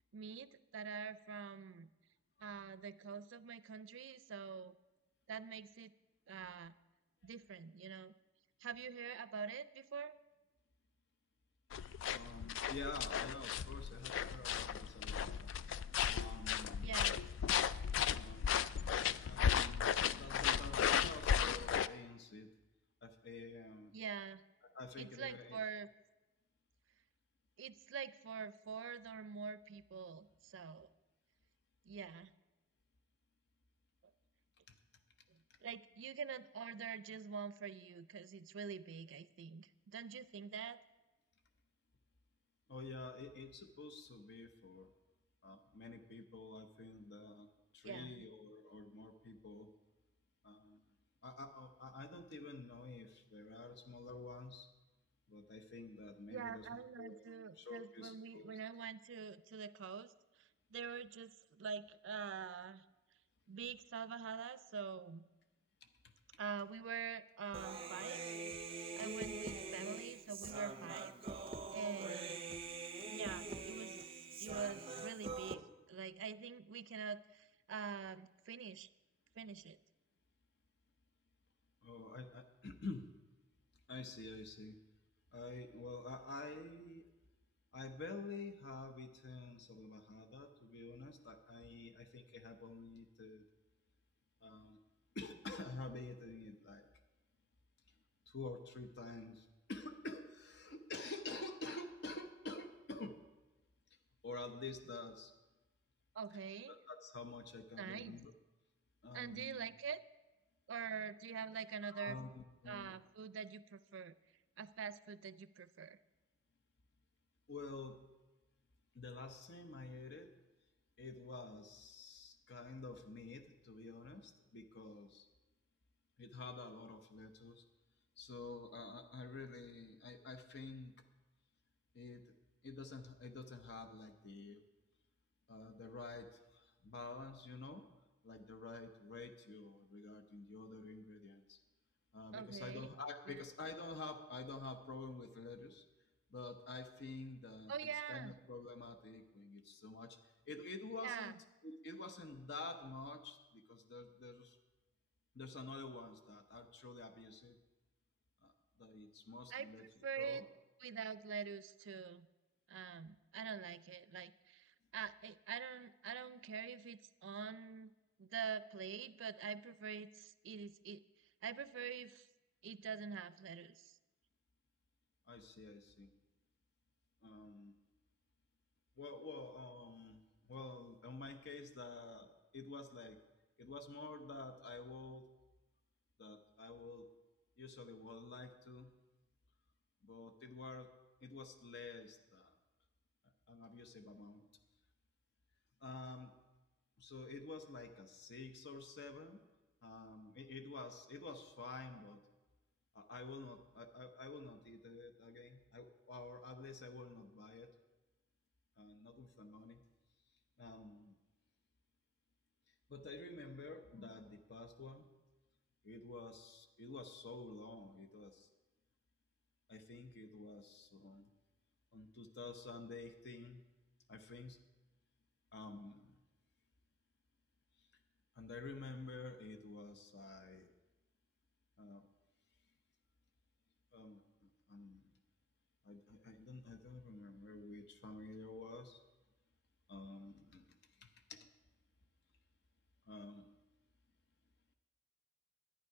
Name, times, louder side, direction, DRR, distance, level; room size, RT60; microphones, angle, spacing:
voice 1, 0.1-1.9 2.4-4.7 5.3-5.9 6.3-6.7 7.2-8.1 8.6-10.1 16.8-17.2 23.9-24.4 25.0-25.9 27.6-30.9 31.9-32.3 35.3-40.8 47.8-48.2 56.3-60.1 60.7-62.8 63.5-65.3 66.4-68.2 69.0-71.4 71.7-72.4 73.1-78.9 79.4-79.8 106.2-106.7 107.8-108.2 109.1-110.0 110.7-112.2 112.7-114.1 114.6-116.0 142.3-142.9 143.3-143.4 147.7-148.3 151.0-151.4 159.5-160.4 160.8-162.3 162.7-167.9 168.2-171.0 171.4-172.3 172.6-173.9, right 6 dB, 85° right, 16 dB, 0.4 m, -46 dB
sound 1, 11.7-21.9, left 8 dB, 80° left, 0.3 m, -36 dB
voice 2, 12.1-15.5 16.1-17.1 18.1-18.6 19.0-22.5 23.0-24.0 24.6-25.6 34.7-34.8 35.5-35.6 42.7-44.9 45.4-49.7 50.4-50.8 51.2-54.7 55.3-58.6 66.0-66.1 81.8-83.1 83.9-84.8 85.3-87.0 87.7-93.5 94.4-94.8 95.1-96.9 98.3-103.2 104.2-105.3 106.7-108.3 109.0-109.7 111.9-112.9 117.5-118.0 118.9-120.3 121.0-125.3 126.2-127.6 128.2-131.0 131.9-132.2 132.6-134.6 135.5-137.8 138.2-141.6 142.1-145.8 146.3-150.2 150.4-151.3 151.6-154.6 155.3-157.6 158.4-158.5 158.8-159.8 160.2-160.4 175.3-176.1 177.2-177.7 179.0-183.2 183.6-185.2 186.2-187.1 187.6-188.9 190.0-190.9 191.2-192.6 193.5-194.5 195.8-196.3 197.0-199.4 199.8-202.2 202.9-207.7 208.8-209.8 210.6-211.2 212.9-215.1 215.8-218.5 219.7-221.3 221.9-223.6 224.1-224.6 225.5-226.2 227.8-227.9 228.4-230.7 231.8-232.1 233.9-235.1 235.8-239.0 239.9-241.5 243.1-243.5, left 3 dB, 60° left, 8 dB, 0.8 m, -50 dB
Human voice, 67.5-75.5, right 4 dB, 30° right, 0.5 m, -45 dB
11.0 x 10.0 x 4.6 m, 1.1 s
head